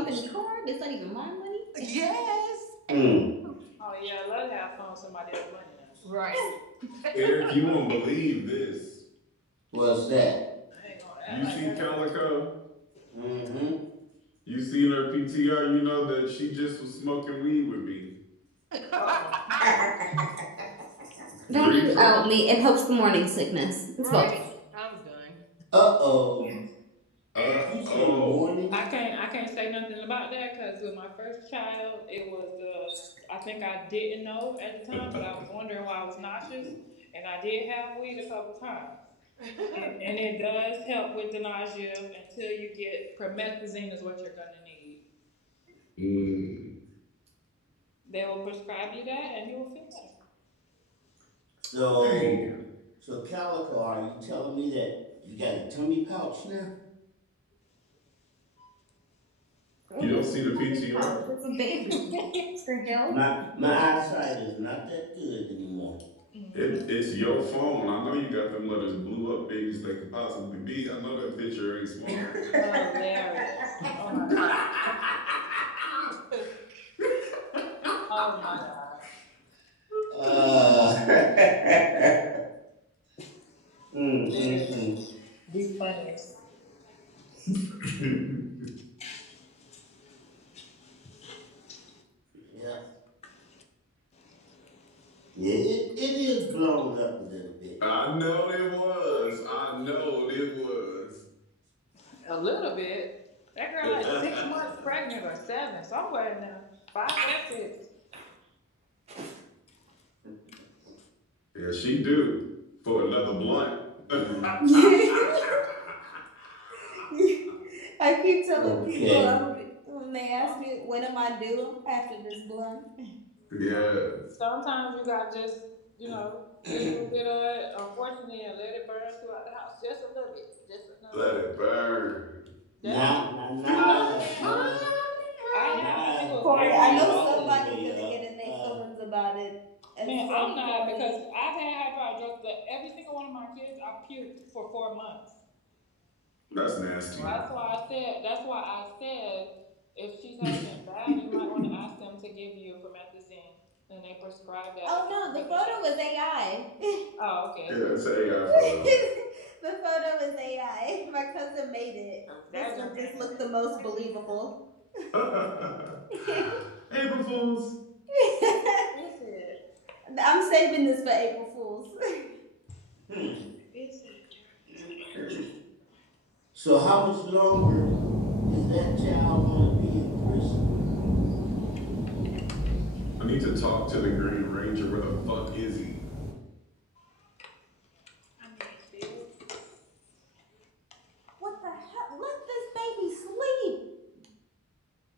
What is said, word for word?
in the car. That's not even my money. Yes. Mm. Oh yeah, I love how I found somebody else's money now. Right. Eric, you won't believe this. What's that? You see Calico? Mm-hmm. You seen her P T R, you know that she just was smoking weed with me. Don't you out me. It helps the morning sickness. It's right. both. I'm done. Uh-oh. Uh-oh. I can't I can't say nothing about that because with my first child, it was, uh, I think I didn't know at the time, but I was wondering why I was nauseous. And I did have weed a couple times. and, and it does help with the nausea until you get promethazine is what you're going to need. Mm. They will prescribe you that and you will feel better. So, Damn. so Calico, are you telling me that you got a tummy pouch now? You don't see the P T R? It's a baby. For hell. My, my eyesight is not that good anymore. It, it's your phone. I know you got them letters blew up big as they could possibly be. I know that picture ain't small. Hilarious. Oh my God. Oh my God. Uh, mm, mm, mm. Be funny. Yeah. Yeah, it, it is blown up a little bit. I know it was. I know it was. A little bit. That girl like six months pregnant or seven, somewhere in there. Five or six. Yeah, she do for another blunt. I keep telling okay. people um, when they ask me when am I due after this blunt. Yeah. Sometimes you got just, you know, a little bit of it, unfortunately, and let it burn throughout the house. Just a little bit. Just a little bit. Let it burn. Nah, nah, nah. Corey, I know somebody's going to get in their feelings about it. Man, I'm not because I've had hyperhidrosis, but every single one of my kids, I puked for four months. That's nasty. That's why I said, that's why I said, if she's having it bad, you might want to ask them to give you promethazine. And they prescribe that. Oh no, the photo was A I. Oh, okay. Yeah, it's A I. The photo was A I. My cousin made it. This one just looked the most believable. April Fools. I'm saving this for April Fools. So how much longer is that child going to be in prison? I need to talk to the Green Ranger. Where the fuck is he? What the hell? Let this baby sleep.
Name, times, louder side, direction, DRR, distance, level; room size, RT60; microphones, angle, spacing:
voice 1, 0.0-1.9 6.3-6.5 20.1-20.3 21.5-23.7 24.1-24.2 26.4-26.5 51.8-52.0 59.9-60.2 60.6-61.9 62.7-63.2 99.1-99.2 107.2-107.4 108.1-108.3 109.1-109.4 114.6-115.6 116.7-119.5 119.9-123.1 136.4-139.5 140.0-141.0 154.8-157.0 158.4-162.2 162.5-164.5 164.9-165.1 166.1-166.5 168.1-168.9 170.1-172.3 191.4-193.7, right 1 dB, 30° right, 3 dB, 0.4 m, -27 dB
voice 2, 1.7-3.0 3.4-3.5 6.0-6.4 7.0-8.0 18.7-19.2 19.5-19.7 24.0-24.4 24.7-25.4 39.4-39.9 49.9-50.0 63.6-63.8 74.4-74.6 76.3-76.9 147.1-147.5, right 5 dB, 85° right, 6 dB, 0.5 m, -32 dB
voice 3, 2.9-3.2 9.7-10.4 13.1-13.7 19.6-19.9 21.2-21.3 25.7-26.5 27.4-28.8 36.6-36.7 51.7-52.4 53.1-54.9 55.2-56.7 63.1-63.3 63.6-65.9 72.0-72.6 73.3-73.9 80.1-82.4 83.9-84.9 87.3-87.5 88.0-88.1 92.5-92.7 95.3-97.7 114.1-114.4 118.5-119.3 126.0-126.2 126.6-126.9 132.8-134.8 135.7-138.1 138.4-138.7 173.1-173.4 174.7-175.5 176.5-177.9 178.5-180.6, right 1 dB, 55° right, -3 dB, 1.3 m, -26 dB
voice 4, 3.8-6.0 6.9-7.0 10.7-12.0 12.9-13.4 19.0-19.3 28.7-32.9 33.3-36.7 37.1-39.0 39.7-45.0 48.0-50.1 58.6-58.7 61.5-62.4 66.3-66.9 72.5-74.5 78.1-79.1 83.2-84.0 84.3-87.5 89.0-92.0 93.2-93.6 94.1-95.5 101.9-103.1 103.6-106.6 106.9-107.7 110.5-110.6 120.4-120.6 123.7-123.8 124.4-125.6 126.0-126.4 126.6-131.2 132.8-133.3 133.7-134.5 135.5-137.5 139.8-144.3 144.5-145.2 147.2-149.5 150.0-153.6 153.9-155.0 155.3-156.0 157.2-157.8 162.3-163.4 163.8-164.3 168.9-169.6 172.7-172.8 173.2-173.5 173.7-174.5 174.8-175.4 175.9-176.0 181.7-181.9 182.3-183.1 187.0-187.1 187.4-187.5 188.4-189.6 191.5-191.9, left 2 dB, 30° left, 4 dB, 0.5 m, -35 dB
voice 5, 6.9-8.9 11.3-12.5 14.5-18.1 21.5-22.1 27.3-28.4 46.0-46.7 52.0-52.4 60.0-61.2 66.5-72.3 73.8-73.9 74.3-76.1 77.0-78.6 79.0-79.2 79.9-80.7 87.5-88.4 97.8-101.1 103.8-104.4 104.8-104.9 111.5-112.4 112.8-113.7 114.1-117.1 123.5-124.2 131.1-132.5 133.7-135.8 146.5-147.3 150.4-150.7 151.5-151.6 157.7-158.8 165.1-167.7 183.2-186.0, left 1 dB, 65° left, -2 dB, 1.2 m, -29 dB
sound 1, 177.5-186.3, equal, 10° right, 1.6 m, -28 dB
5.5 x 3.4 x 2.7 m, 0.85 s
head